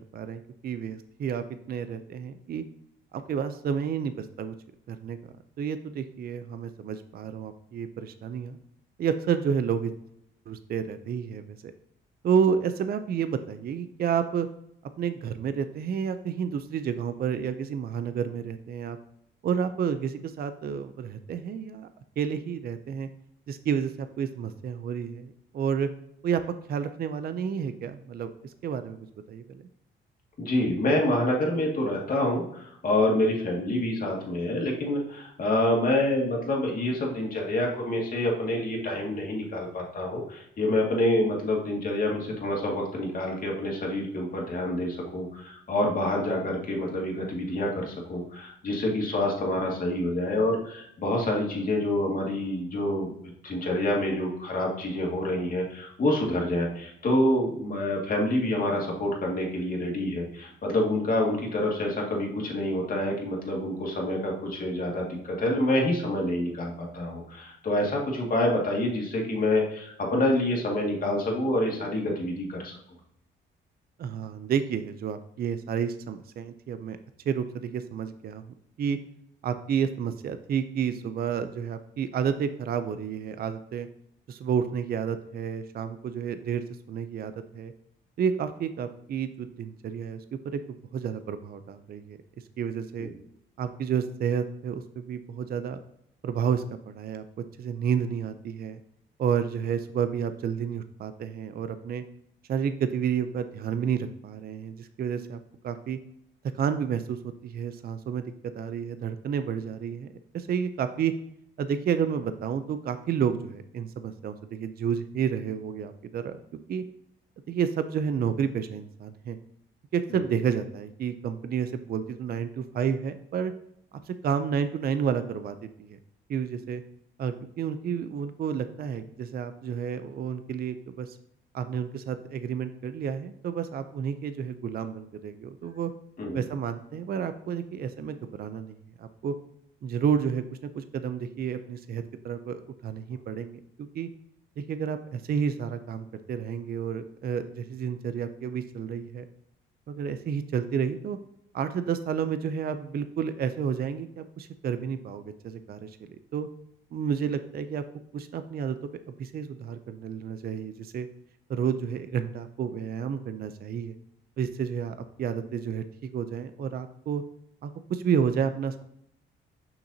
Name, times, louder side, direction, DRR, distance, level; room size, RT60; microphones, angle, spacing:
voice 1, 0.1-2.6 3.1-4.5 4.9-8.6 9.0-9.9 10.5-11.6 12.2-14.5 15.0-19.0 19.4-21.9 22.2-23.1 23.5-25.9 26.2-26.4 26.7-29.0 29.3-29.6 74.0-77.0 77.3-78.5 78.8-79.0 79.4-83.9 84.3-87.7 88.2-90.2 90.4-90.6 90.9-92.2 92.6-93.1 93.6-95.8 96.2-98.8 99.2-102.0 102.5-105.4 105.6-106.0 106.5-108.2 108.5-110.1 110.3-111.1 111.6-116.4 116.7-116.8 117.5-119.4 119.9-123.5 124.1-126.0 126.3-126.8 127.2-131.2 131.5-135.9 136.3-139.4 139.8-144.1 144.6-149.2 149.9-151.2 151.5-156.5 156.9-157.8 158.1-158.8 159.1-161.1 161.5-163.9 164.4-167.2 167.6-168.8, right 7 dB, 50° right, 11 dB, 0.5 m, -30 dB
voice 2, 30.4-53.2 53.4-72.8 93.0-93.1 120.1-120.2 136.2-136.4, left 1 dB, 45° left, -2 dB, 2.1 m, -27 dB
6.3 x 5.9 x 2.8 m, 0.75 s
cardioid pair, 90°, 20 cm